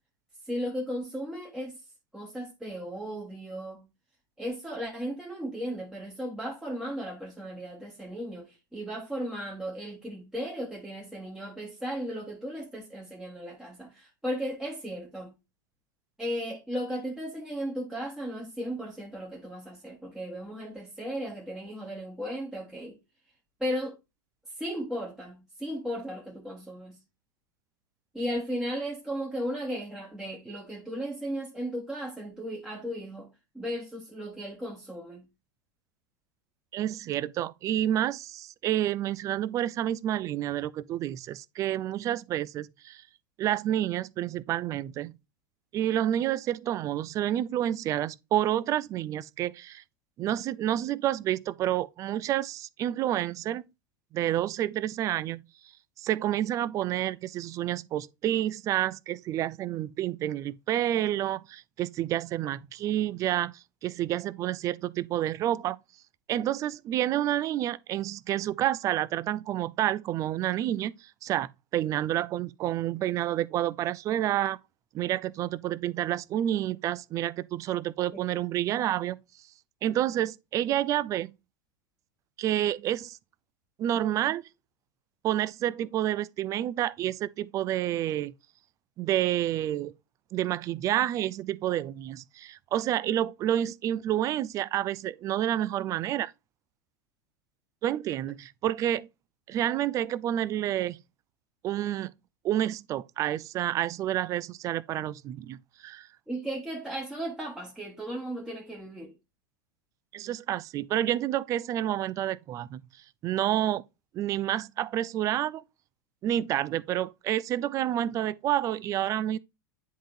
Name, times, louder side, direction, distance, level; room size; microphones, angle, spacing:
voice 1, 0.5-1.8 2.1-3.8 4.4-15.3 16.2-23.0 23.6-24.0 24.6-27.0 28.1-33.3 33.5-35.3 106.3-109.1, equal, 5° right, 1.3 m, -35 dB
voice 2, 36.7-43.0 43.4-45.1 45.7-49.8 50.2-53.6 54.1-55.4 56.0-65.8 66.3-74.6 74.9-79.2 79.8-81.3 82.4-83.2 83.8-84.4 85.2-88.3 89.0-89.9 90.3-96.3 97.8-99.1 99.5-101.0 101.6-102.1 102.4-105.6 105.8-106.1 110.1-112.8 113.2-113.8 114.1-115.6 116.2-119.4, right 12 dB, 30° right, 0.4 m, -29 dB
10.0 x 3.8 x 2.5 m
figure-of-eight pair, 90°, 11 cm